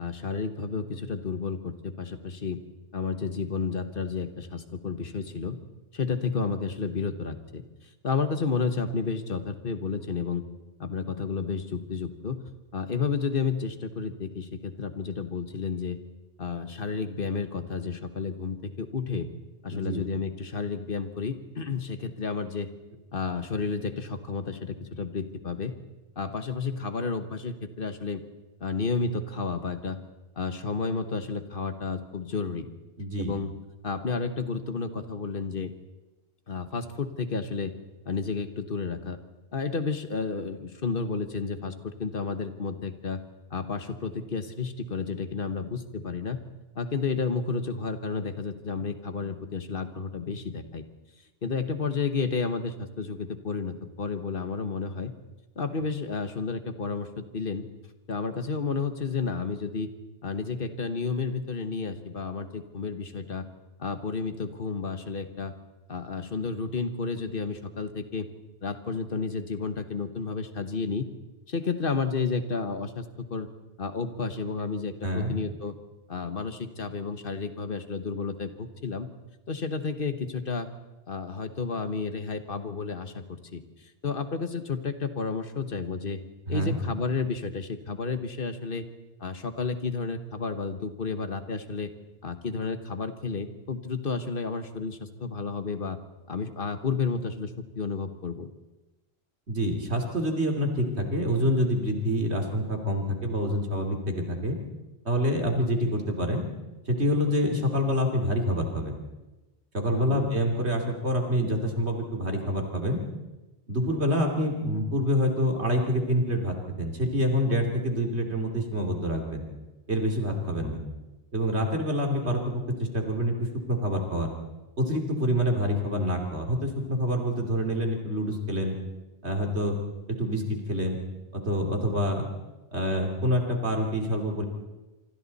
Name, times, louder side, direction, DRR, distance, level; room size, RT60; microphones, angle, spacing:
voice 1, 0.0-2.6 2.9-5.6 5.9-7.6 8.0-10.4 10.8-12.4 12.7-16.0 16.4-19.3 19.6-22.7 23.1-25.7 26.2-28.2 28.6-30.0 30.4-32.7 33.2-33.5 33.8-35.7 36.5-37.7 38.0-39.2 39.5-43.2 43.5-46.4 46.7-50.8 51.4-55.1 55.6-57.6 58.1-59.9 60.2-63.4 63.8-65.5 65.9-68.3 68.6-71.0 71.5-73.5 73.8-75.8 76.1-79.1 79.5-80.7 81.1-86.2 86.5-88.8 89.2-91.9 92.2-96.0 96.3-98.5 109.9-110.3 122.2-122.3, left 4 dB, 55° left, 9 dB, 1.4 m, -31 dB
voice 2, 19.7-20.0 33.0-33.3 75.0-75.3 86.5-86.8 99.5-104.6 105.0-106.4 106.9-109.0 109.7-113.0 113.7-119.4 119.9-120.8 121.3-124.3 124.8-128.8 129.2-129.8 130.2-131.0 131.3-132.3 132.7-134.4, equal, 85° right, 3 dB, 3.2 m, -27 dB
26.0 x 24.5 x 4.2 m, 1.1 s
omnidirectional pair, 1.1 m